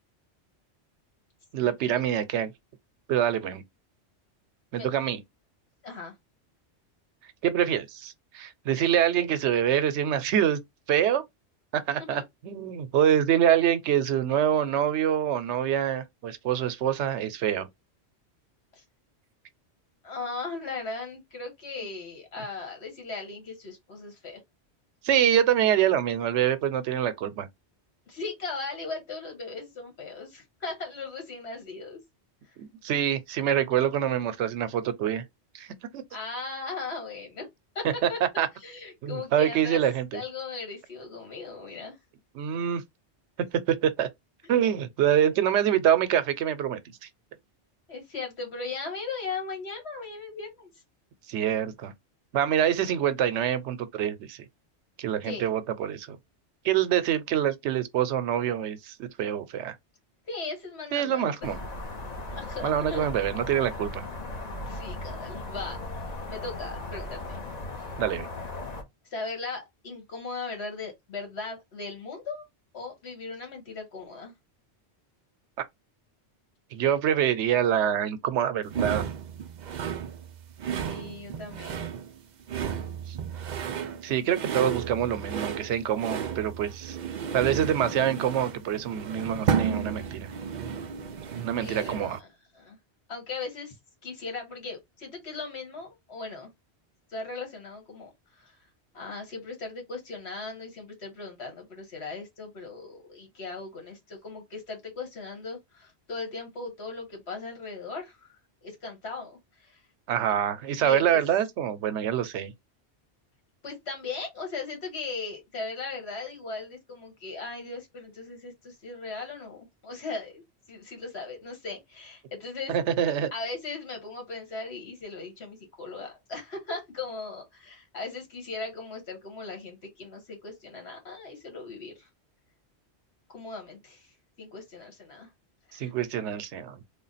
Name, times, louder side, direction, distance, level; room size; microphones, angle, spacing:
voice 1, 1.5-2.5 3.1-3.6 4.7-5.2 7.4-10.6 10.9-11.2 11.7-17.7 25.0-27.5 32.6-35.2 35.5-35.7 35.9-36.0 37.8-37.9 38.4-38.5 39.0-40.2 42.3-42.8 43.7-44.1 44.5-46.8 51.3-51.9 52.3-54.4 55.0-56.2 56.6-59.7 60.9-61.6 62.6-64.0 68.0-68.3 76.7-79.1 83.1-83.2 84.0-87.0 87.3-90.3 91.4-92.2 110.1-112.5 122.7-123.3 135.8-136.8, right 10 dB, 85° right, 0.9 m, -25 dB
voice 2, 5.8-6.1 12.1-12.2 18.7-18.8 20.0-24.4 28.1-32.0 36.1-37.5 37.8-38.2 38.6-39.8 40.1-42.0 44.4-44.5 47.9-50.7 55.2-55.5 60.3-61.5 62.3-63.1 64.6-66.0 66.3-67.5 69.1-72.5 72.7-74.3 80.9-81.9 83.9-84.5 91.6-92.3 92.5-92.8 93.1-93.8 94.0-96.5 97.1-98.6 98.9-109.8 110.8-111.2 113.6-120.4 120.7-122.7 123.3-132.1 133.3-134.1 134.4-135.3 135.7-135.9, left 4 dB, 70° left, 1.7 m, -38 dB
sound 1, 61.4-68.8, left 2 dB, 40° left, 0.9 m, -37 dB
Metal Drag Three, 78.7-92.2, right 7 dB, 55° right, 0.5 m, -33 dB
3.4 x 2.2 x 4.0 m
omnidirectional pair, 1.1 m